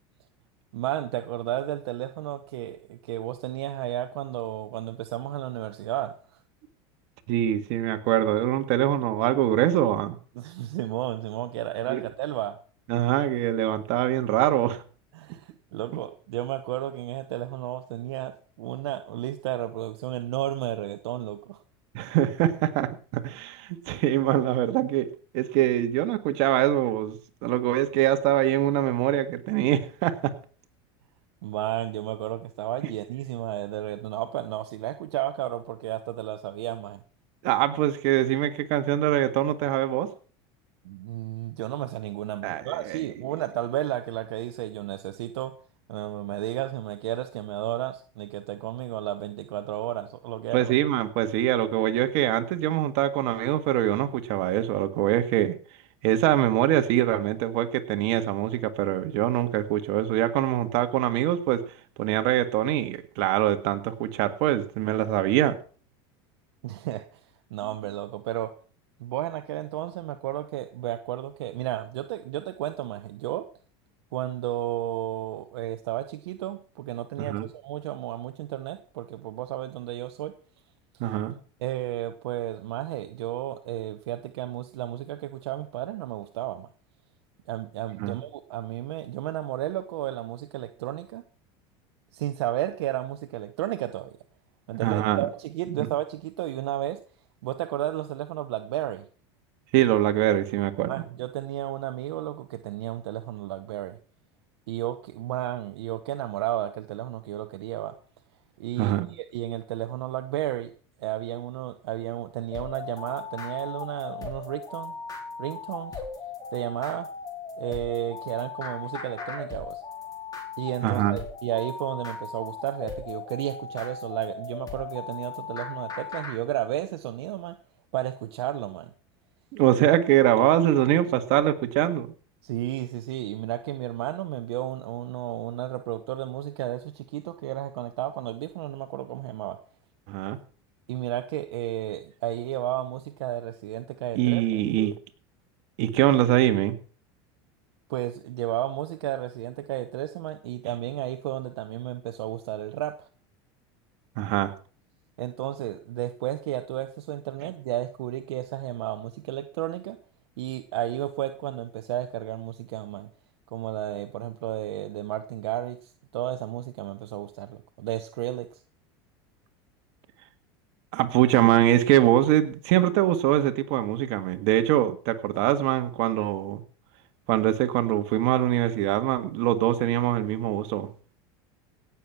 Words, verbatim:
Man, ¿te acordás del teléfono que, que vos tenías allá cuando, cuando empezamos en la universidad? Sí, sí, me acuerdo. Era un teléfono algo grueso, ¿va? Simón, Simón, que era, era Sí. Alcatel, va. Ajá, que levantaba bien raro. Loco, yo me acuerdo que en ese teléfono vos tenías una lista de reproducción enorme de reggaetón, loco. Sí, man, la verdad que es que yo no escuchaba eso. Pues, lo que voy es que ya estaba ahí en una memoria que tenía. Man, yo me acuerdo que estaba llenísima de, de reggaetón. No, pero no, si la escuchabas, cabrón, porque hasta te la sabías, man. Ah, pues que decime qué canción de reggaetón no te sabes vos. Mm, Yo no me sé ninguna. Ah, sí, Ay, una, tal vez la que la que dice, yo necesito que me, me digas si me quieres, que me adoras, ni que esté conmigo las veinticuatro horas. Lo que pues sí, man, pues sí, a lo que voy yo es que antes yo me juntaba con amigos, pero yo no escuchaba eso. A lo que voy es que esa memoria sí realmente fue que tenía esa música, pero yo nunca escucho eso. Ya cuando me juntaba con amigos, pues ponían reggaetón y claro, de tanto escuchar, pues me la sabía. No, hombre, loco, pero vos en aquel entonces me acuerdo que, me acuerdo que, mira, yo te, yo te cuento más, yo cuando eh, estaba chiquito, porque no tenía Ajá, acceso mucho, a mucho internet, porque pues vos sabés dónde yo soy, ajá. eh, pues más, yo, eh, fíjate que la, mus- la música que escuchaban mis padres no me gustaba más. A, a- yo, Ajá. me, a mí me, yo me enamoré, loco, de la música electrónica sin saber que era música electrónica todavía. ¿Me entendés? Yo estaba Ajá. chiquito, yo estaba chiquito y una vez, ¿vos te acordás de los teléfonos BlackBerry? Sí, los Blackberry, sí me acuerdo. Man, yo tenía un amigo, loco, que tenía un teléfono BlackBerry. Y yo, que- man, y yo qué enamorado de aquel teléfono que yo lo quería, va. Y, Ajá. y, y en el teléfono BlackBerry eh, había uno, había un- tenía una llamada, tenía él una, unos ringtone, ringtones de llamada eh, que eran como de música electrónica, vos. Y entonces, Ajá. y ahí fue donde me empezó a gustar, fíjate que yo quería escuchar eso. la- yo me acuerdo que yo tenía otro teléfono de teclas y yo grabé ese sonido, man, para escucharlo, man. O sea que grababas el sonido para estarlo escuchando. Sí, sí, sí. Y mira que mi hermano me envió un, uno, un reproductor de música de esos chiquitos que era conectado con el audífono, no me acuerdo cómo se llamaba. Ajá. Y mira que eh, ahí llevaba música de Residente Calle trece. ¿Y, y, y qué ondas ahí, men? Pues llevaba música de Residente Calle trece, man, y también ahí fue donde también me empezó a gustar el rap. Ajá. Entonces, después que ya tuve acceso a internet, ya descubrí que esa se llamaba música electrónica y ahí fue cuando empecé a descargar música, man, como la de, por ejemplo, de, de Martin Garrix, toda esa música me empezó a gustar, loco. De Skrillex. Ah, pucha, man, es que vos eh, siempre te gustó ese tipo de música, man. De hecho, ¿te acordás, man, cuando, cuando ese, cuando fuimos a la universidad, man, los dos teníamos el mismo gusto.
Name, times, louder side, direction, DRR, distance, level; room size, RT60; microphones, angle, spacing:
voice 1, 0.7-6.1 10.4-12.6 15.1-21.6 31.4-37.0 40.8-45.5 45.9-50.6 66.6-67.2 67.5-68.5 69.0-73.5 74.1-80.3 81.6-86.7 87.5-91.2 92.1-94.1 94.7-97.0 97.4-99.1 100.9-104.0 104.7-107.9 108.6-110.7 111.0-115.0 115.4-116.0 116.5-117.1 117.6-119.8 120.6-127.6 127.9-128.9 132.4-139.6 140.9-144.6 147.9-153.1 155.2-160.0 160.4-163.1 163.5-168.6, right 14 dB, 80° right, 8 dB, 1.0 m, -32 dB
voice 2, 7.3-10.2 11.9-12.0 12.9-14.8 21.9-25.1 25.3-30.4 37.4-40.1 42.4-43.0 50.5-55.6 56.0-61.6 62.0-65.6 77.2-77.5 81.0-81.4 88.0-88.1 94.8-95.3 95.7-95.9 99.7-100.9 108.8-109.1 120.8-121.2 129.5-132.1 140.1-140.4 144.2-145.0 145.8-146.8 154.2-154.5 170.9-176.6 177.3-180.9, right 13 dB, 65° right, 8 dB, 1.8 m, -23 dB
sound 1, 112.5-126.4, left 5 dB, 25° left, 4.8 m, -38 dB
17.0 x 7.3 x 6.0 m, 0.41 s
supercardioid pair, 115°, 13 cm